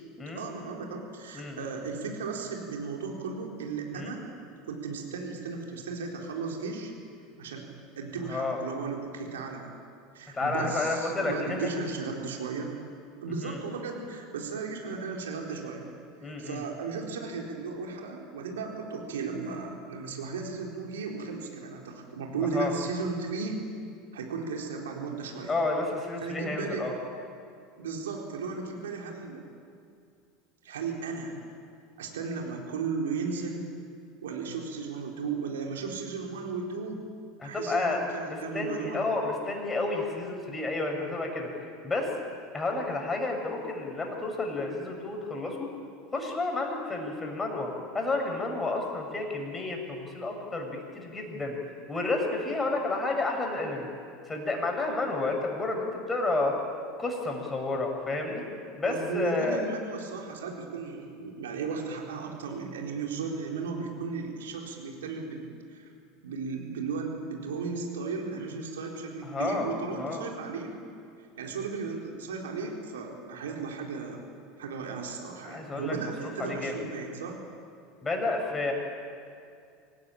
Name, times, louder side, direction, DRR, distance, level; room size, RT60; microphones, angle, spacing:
voice 1, 0.3-4.2 4.6-6.9 7.4-7.6 8.0-9.8 10.1-12.7 13.2-15.9 16.2-23.7 24.1-25.5 26.2-26.9 27.8-29.4 30.6-31.3 32.0-33.6 34.2-37.0 37.4-39.0 58.8-65.4 65.7-65.9 66.2-70.7 71.4-74.2 74.6-77.4, right 4 dB, 75° right, 0 dB, 4.2 m, -35 dB
voice 2, 1.3-1.7 3.9-4.1 8.3-8.6 10.3-11.7 13.4-13.6 16.2-16.6 22.5-22.7 25.5-26.9 37.4-38.0 38.3-41.5 41.8-42.2 42.5-45.7 46.1-51.6 51.9-53.9 54.3-56.5 57.0-58.4 58.8-59.6 69.2-69.7 70.0-70.2 75.4-75.9 76.4-76.8 78.0-78.7, left 2 dB, 20° left, 2 dB, 6.7 m, -30 dB
26.0 x 18.0 x 9.0 m, 2.4 s
hypercardioid pair, 80°, 0 cm